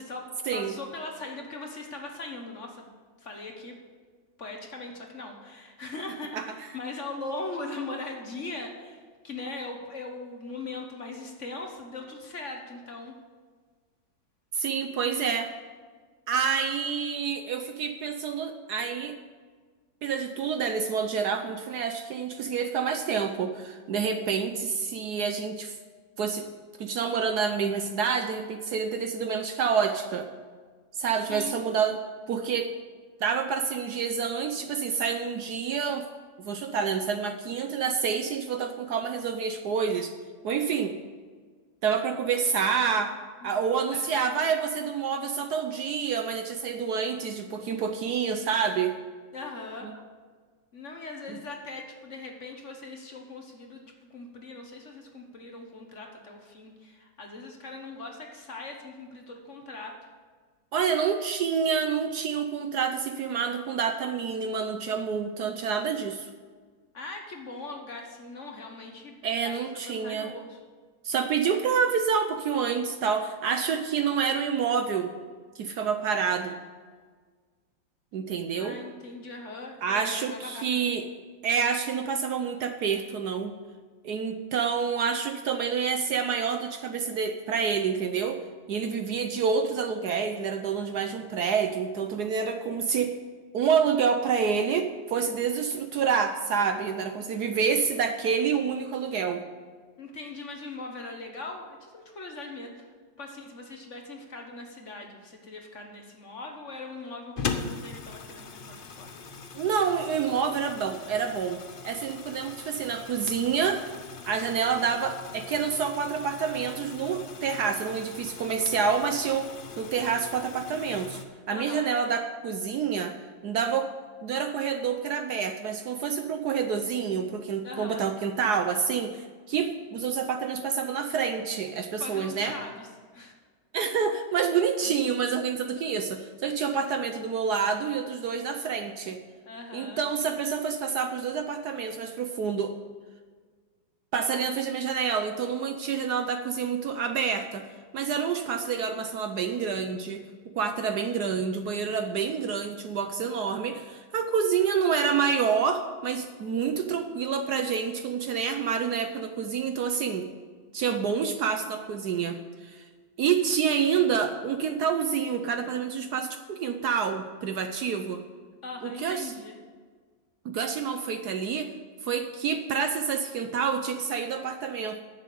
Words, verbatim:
só Sim. passou pela saída porque você estava saindo. Nossa, falei aqui poeticamente, só que não. Mas ao longo da moradia, que né, é o, é o momento mais extenso, deu tudo certo, então... Sim, pois é. Aí eu fiquei pensando, aí, apesar de tudo, né, nesse modo geral, como eu falei, acho que a gente conseguiria ficar mais tempo. De repente, se a gente fosse continuar morando na mesma cidade, de repente seria teria sido menos caótica, sabe? Tivesse só mudado, porque... Dava para ser uns dias antes, tipo assim, sai um dia, vou chutar, né? Sai numa quinta e na sexta a gente voltava com calma a resolver as coisas. Ou enfim, dava para conversar, ou anunciava, ah, eu vou sair do móvel só tal dia, mas já tinha saído antes, de pouquinho em pouquinho, sabe? Aham. Não, e às vezes até, tipo, de repente vocês tinham conseguido, tipo, cumprir, não sei se vocês cumpriram o contrato até o fim. Às vezes os caras não gostam que saia sem cumprir todo o contrato. Olha, não tinha, não tinha um contrato assim firmado com data mínima, não tinha multa, não tinha nada disso. Ah, que bom, lugar assim, não, realmente... É, não tinha. Só pediu pra avisar um pouquinho antes e tal. Acho que não era um imóvel que ficava parado. Entendeu? Ah, entendi, aham. Acho que... É, acho que não passava muito aperto, não. Então, acho que também não ia ser a maior dor de cabeça dele, pra ele, entendeu? E ele vivia de outros aluguéis, ele era dono de mais de um prédio, então também não era como se um aluguel para ele fosse desestruturar, sabe? Não era como se ele vivesse daquele único aluguel. Entendi, mas o imóvel era legal? É tipo de curiosidade mesmo. Tipo assim, se vocês tivessem ficado na cidade, você teria ficado nesse imóvel ou era um imóvel que você estava? Não, o imóvel era bom, era bom. Assim, podemos, tipo assim, na cozinha... A janela dava... É que eram só quatro apartamentos no terraço. Era um edifício comercial, mas tinha no terraço quatro apartamentos. A minha janela da cozinha não dava... Não era corredor porque era aberto. Mas se fosse para um corredorzinho, para quintal, uhum. botar um quintal, assim... Que os outros apartamentos passavam na frente, as pessoas, né? Mais bonitinho, mais organizado que isso. Só que tinha um apartamento do meu lado e outros dois na frente. Uhum. Então, se a pessoa fosse passar para os dois apartamentos mais pro fundo... Passaria na frente da minha janela, então não mantinha a janela da cozinha muito aberta. Mas era um espaço legal, uma sala bem grande, o quarto era bem grande, o banheiro era bem grande, tinha um box enorme. A cozinha não era maior, mas muito tranquila pra gente, que não tinha nem armário na época na cozinha, então assim, tinha bom espaço na cozinha. E tinha ainda um quintalzinho, cada apartamento tinha um espaço tipo um quintal privativo. Ah, o, que eu, o que eu achei mal feito ali... foi que para acessar esse quintal eu tinha que sair do apartamento.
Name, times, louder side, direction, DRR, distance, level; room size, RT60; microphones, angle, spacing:
voice 1, 0.0-2.9 3.2-3.8 4.4-13.1 31.3-31.6 43.4-43.5 43.9-44.0 49.3-49.9 50.7-53.8 54.1-60.0 66.9-69.2 69.4-70.6 78.6-80.8 100.0-102.9 103.2-109.2 121.5-121.9 127.6-128.0 132.0-132.9 133.1-133.3 134.8-134.9 139.4-140.0 168.6-169.5, left 2 dB, 45° left, 3 dB, 1.4 m, -40 dB
voice 2, 14.5-15.5 16.3-19.2 20.0-25.8 26.2-26.5 26.8-30.3 30.9-32.0 32.3-32.7 33.2-36.1 36.4-40.1 40.4-41.0 41.8-43.1 43.4-49.0 60.7-66.3 69.2-70.3 71.0-75.1 75.6-76.6 78.1-78.8 79.8-81.0 81.4-83.5 84.0-88.4 88.7-93.1 93.5-99.4 109.5-111.6 111.8-113.8 114.3-119.5 119.8-121.2 121.5-123.1 123.4-123.9 124.2-132.6 133.7-139.2 139.7-142.8 144.1-147.7 147.9-150.2 150.5-160.3 160.7-162.8 163.2-168.2 168.8-169.3 170.4-171.7 172.0-175.0, right 6 dB, 65° right, 7 dB, 1.1 m, -28 dB
sound 1, 107.4-121.2, left 5 dB, 65° left, 0.5 m, -40 dB
10.0 x 7.4 x 8.4 m, 1.5 s
omnidirectional pair, 2.1 m